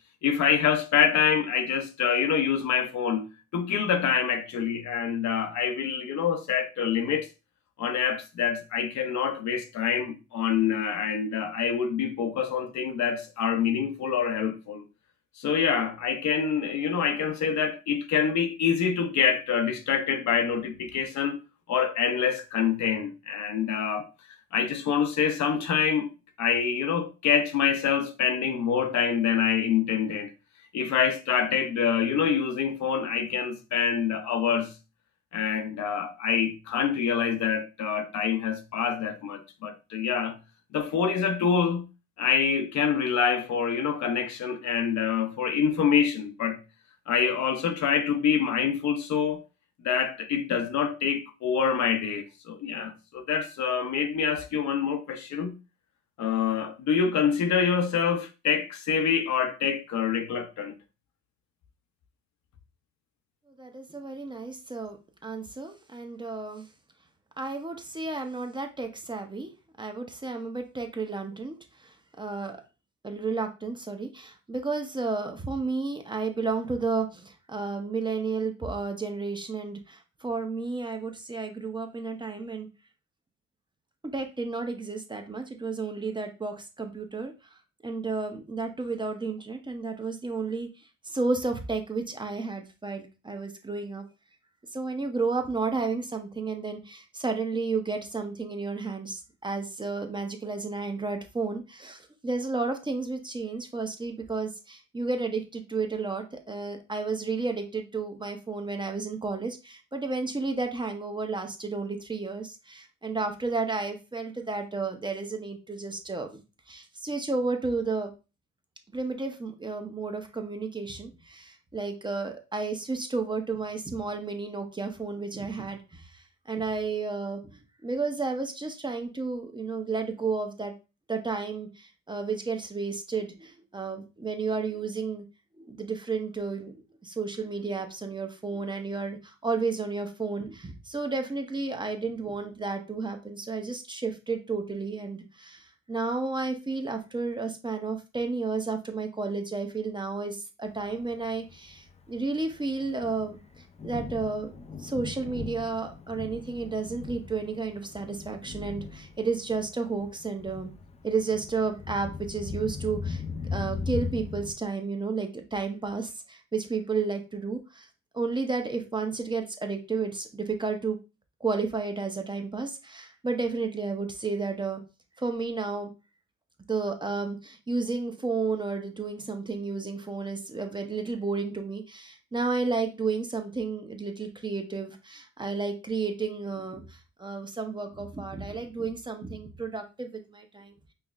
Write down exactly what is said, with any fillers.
If I have spare time, I just uh, you know use my phone to kill the time actually, and uh, I will you know set uh, limits on apps that I cannot waste time on, uh, and uh, I would be focused on things that are meaningful or helpful. So yeah, I can you know I can say that it can be easy to get uh, distracted by notification or endless content, and uh, I just want to say sometime I you know catch myself spending more time than I intended. If I started uh, you know using phone, I can spend hours, and uh, I can't realize that uh, time has passed that much. But uh, yeah, the phone is a tool I can rely for you know connection and uh, for information. But I also try to be mindful so that it does not take over my day. So yeah, so that's uh, made me ask you one more question. Uh, do you consider yourself tech savvy or tech uh, reluctant? So that is a very nice uh, answer, and uh, I would say I'm not that tech savvy. I would say I'm a bit tech reluctant. Uh, reluctant, sorry, because uh, for me, I belong to the uh, millennial uh, generation, and for me, I would say I grew up in a time when tech did not exist that much. It was only that box computer, and uh, that too without the internet, and that was the only source of tech which I had while I was growing up. So when you grow up not having something, and then suddenly you get something in your hands as uh, magical as an Android phone, there's a lot of things which change. Firstly, because you get addicted to it a lot. uh, I was really addicted to my phone when I was in college, but eventually that hangover lasted only three years, and after that I felt that uh, there is a need to just um, switch over to the primitive uh, mode of communication. Like uh, I switched over to my small mini Nokia phone which I had, and I uh, because I was just trying to you know let go of that, the time uh, which gets wasted uh, when you are using the different uh, social media apps on your phone, and you are always on your phone. So definitely I didn't want that to happen, so I just shifted totally. And now I feel after a span of ten years after my college, I feel now is a time when I really feel uh, that uh, social media or anything, it doesn't lead to any kind of satisfaction, and it is just a hoax, and uh, it is just a app which is used to uh, kill people's time, you know like time pass, which people like to do. Only that if once it gets addictive, it's difficult to qualify it as a time pass. But definitely I would say that uh, for me now, the um using phone or doing something using phone is a very little boring to me. Now I like doing something a little creative. I like creating uh, uh, some work of art. I like doing something productive with my time.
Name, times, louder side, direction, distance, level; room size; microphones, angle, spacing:
voice 1, 0.2-3.3 3.5-7.3 7.8-14.8 15.4-21.4 21.7-24.1 24.5-26.1 26.4-30.3 30.7-34.7 35.3-40.4 40.7-41.9 42.2-46.6 47.1-49.4 49.8-55.5 56.2-60.7, left 7 dB, 65° left, 0.7 m, -26 dB
voice 2, 63.6-65.0 65.2-66.7 67.4-69.5 69.8-72.6 73.0-82.7 84.0-87.3 87.8-90.7 91.0-94.0 94.7-118.1 118.9-130.7 131.1-135.2 135.6-154.5 154.8-160.7 161.0-163.2 163.5-167.9 168.1-171.0 171.4-174.8 175.2-175.9 176.7-190.7, right 4 dB, 15° right, 0.6 m, -32 dB
Thunder, 150.9-164.5, left 5 dB, 20° left, 0.3 m, -38 dB
5.5 x 2.0 x 2.4 m
cardioid pair, 90°, 30 cm